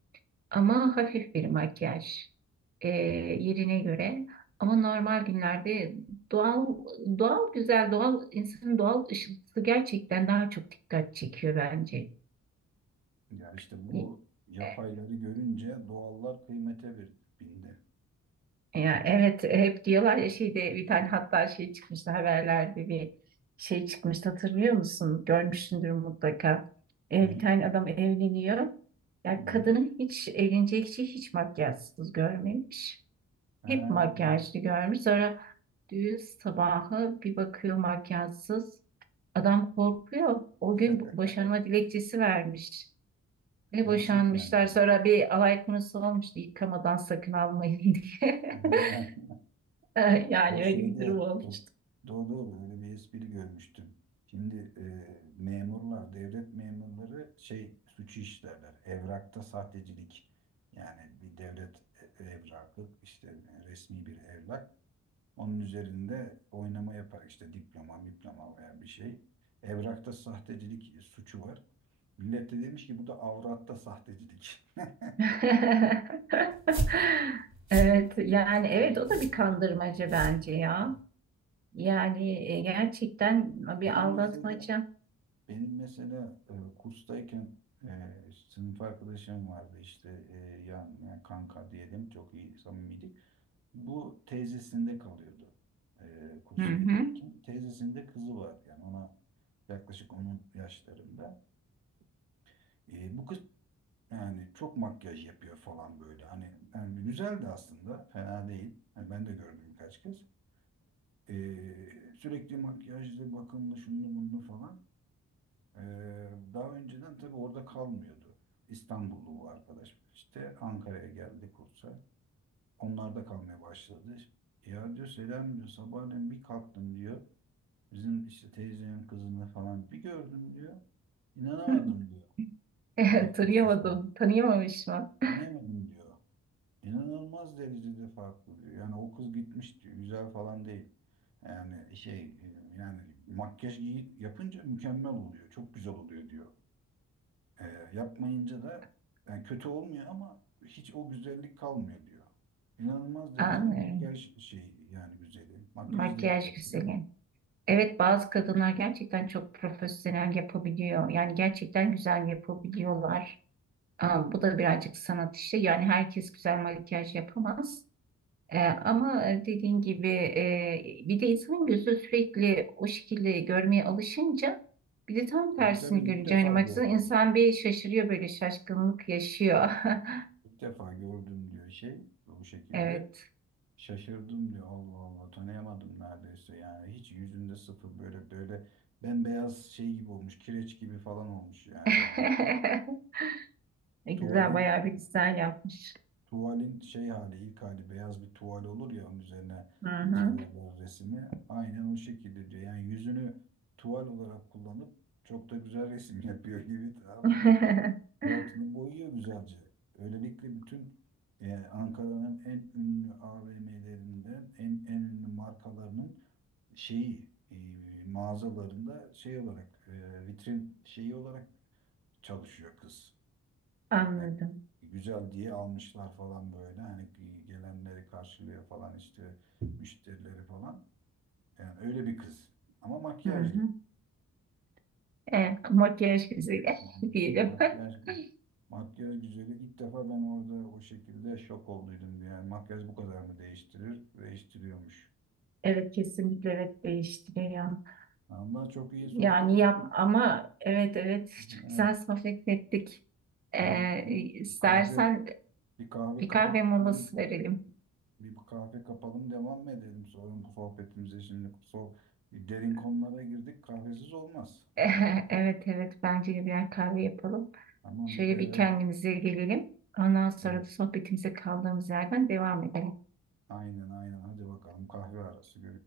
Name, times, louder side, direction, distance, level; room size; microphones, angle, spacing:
voice 1, 0.5-2.3 2.8-10.6 10.9-12.1 13.9-14.1 14.6-14.8 18.7-23.1 23.6-26.6 27.1-28.8 29.2-33.0 33.7-35.5 35.9-38.7 39.3-42.8 43.7-49.0 50.0-51.4 75.2-81.0 81.7-84.8 96.6-97.2 131.7-131.9 133.0-135.4 153.4-154.0 155.9-157.0 157.7-163.4 164.0-167.8 168.5-174.6 175.1-180.3 182.7-183.0 191.9-193.4 194.1-195.9 199.8-200.5 207.2-208.5 223.9-224.6 229.6-229.7 233.2-233.7 235.3-237.8 238.1-238.2 245.6-248.0 249.1-253.0 253.5-254.3 254.6-255.2 256.3-257.6 264.8-267.6 268.1-269.7 269.9-272.9, right 7 dB, 30° right, 0.4 m, -28 dB
voice 2, 13.3-14.2 14.5-17.8 27.2-27.5 29.4-29.7 33.6-34.4 40.9-41.5 43.8-44.8 48.5-49.4 50.5-51.6 52.0-53.9 54.3-60.2 60.7-61.7 61.9-64.7 65.4-69.2 69.6-71.6 72.2-75.2 83.8-84.7 85.5-87.5 87.8-93.3 93.7-95.5 96.0-99.1 99.7-101.4 102.5-102.6 102.9-103.4 104.1-110.2 111.3-114.8 115.7-118.3 118.7-122.0 122.8-124.3 124.6-127.3 127.9-130.8 131.4-132.2 133.2-133.3 133.6-134.0 135.3-136.2 136.8-140.9 141.4-146.5 147.6-148.9 149.3-152.3 152.8-156.8 175.6-177.3 180.4-183.1 183.8-192.2 194.2-194.7 196.3-199.7 200.2-203.4 203.8-204.9 205.2-207.5 208.2-209.7 209.9-210.9 211.4-216.2 216.7-217.2 217.5-221.5 222.2-223.1 224.2-224.3 224.8-229.4 229.8-230.8 231.6-232.5 232.8-233.6 236.8-238.2 238.7-245.1 248.3-249.9 251.4-251.9 253.6-255.1 255.8-257.1 258.2-264.6 267.8-268.7 270.4-270.6 273.5-275.8, right 5 dB, 90° right, 0.5 m, -41 dB
sound 1, 76.5-81.0, right 2 dB, 55° right, 1.3 m, -35 dB
4.1 x 2.1 x 3.3 m
cardioid pair, 55°, 32 cm